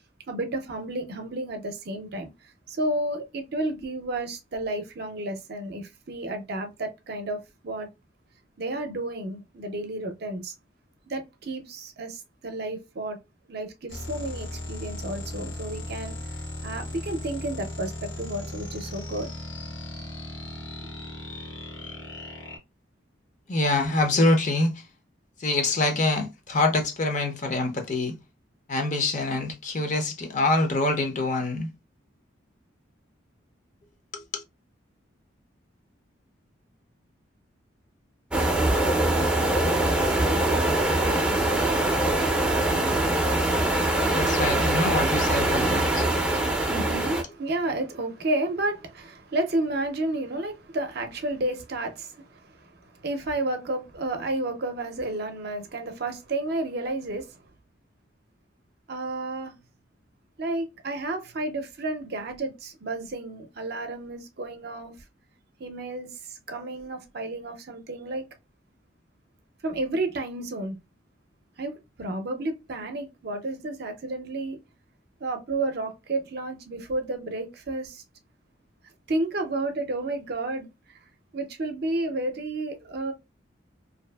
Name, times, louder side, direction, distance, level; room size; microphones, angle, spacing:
voice 1, 0.3-2.3 2.7-7.9 8.6-10.5 11.1-13.2 13.5-16.2 16.6-19.3 46.0-57.4 58.9-59.5 60.4-64.9 65.6-68.3 69.6-70.8 71.6-74.6 75.2-78.0 79.1-81.0 81.3-83.1, right 2 dB, 55° right, 0.6 m, -31 dB
sound 1, 13.9-22.6, left 1 dB, 80° left, 1.1 m, -37 dB
voice 2, 23.5-24.8 25.4-28.1 28.7-31.7 34.1-34.4 44.1-46.1, left 2 dB, 40° left, 0.6 m, -25 dB
sound 2, 38.3-47.2, right 1 dB, 5° right, 0.5 m, -23 dB
2.6 x 2.5 x 2.2 m
head